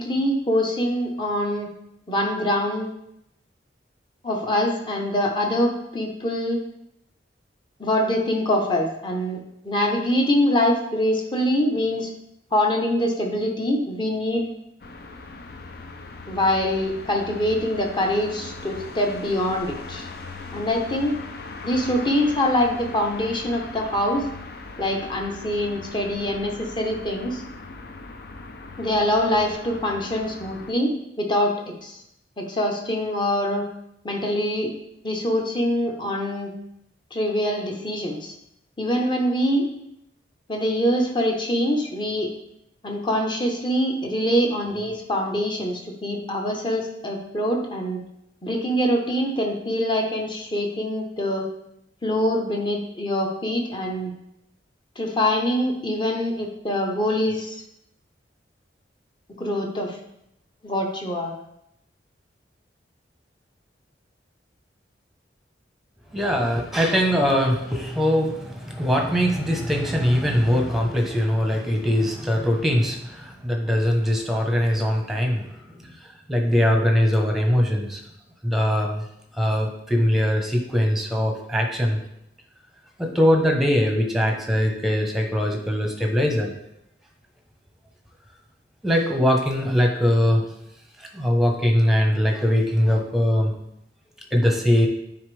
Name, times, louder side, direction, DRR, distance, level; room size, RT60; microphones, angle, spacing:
voice 1, 0.0-1.7 2.1-2.9 4.2-6.6 7.8-9.4 9.6-12.1 12.5-14.5 16.3-20.1 20.5-21.2 21.6-24.2 24.8-27.4 28.8-30.9 31.2-31.5 31.8-32.0 32.4-33.7 34.0-34.7 35.0-36.5 37.1-38.3 38.8-39.6 40.5-42.3 42.8-48.0 48.4-51.5 52.0-54.1 55.0-57.6 59.4-60.0 60.6-61.3, left 1 dB, 25° left, 1 dB, 1.0 m, -24 dB
sound 1, 14.8-30.7, left 3 dB, 55° left, 0.6 m, -39 dB
voice 2, 66.1-75.5 75.8-78.0 78.4-79.0 79.3-82.0 83.0-86.5 88.8-90.5 91.0-93.5 94.3-94.9, equal, ahead, 1 dB, 0.9 m, -21 dB
9.5 x 4.1 x 3.3 m, 0.79 s
head